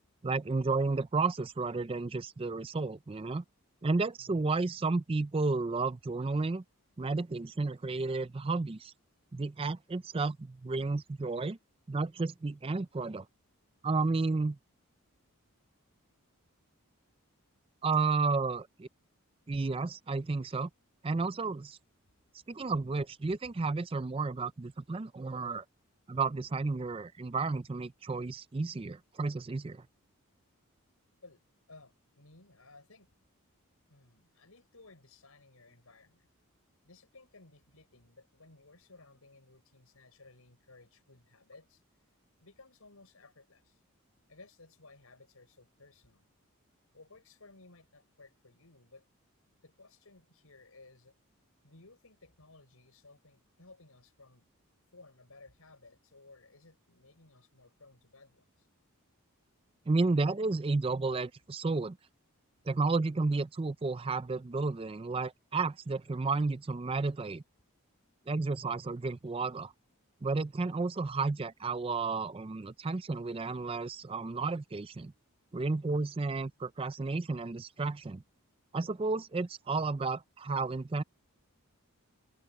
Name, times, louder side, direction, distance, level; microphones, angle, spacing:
voice 1, 0.2-3.4 3.8-6.6 7.0-8.9 9.3-11.6 11.9-13.3 13.8-14.6 17.8-18.9 19.5-20.7 21.0-21.8 22.5-25.6 26.1-29.8 59.9-62.0 62.7-67.4 68.3-69.7 70.2-75.1 75.5-78.2 78.7-81.0, right 3 dB, 25° right, 0.4 m, -32 dB
voice 2, 31.7-33.1 33.9-36.3 36.8-41.8 42.4-43.8 44.3-46.3 46.9-49.1 49.6-51.2 51.6-54.5 54.9-58.7, left 3 dB, 75° left, 5.2 m, -58 dB
head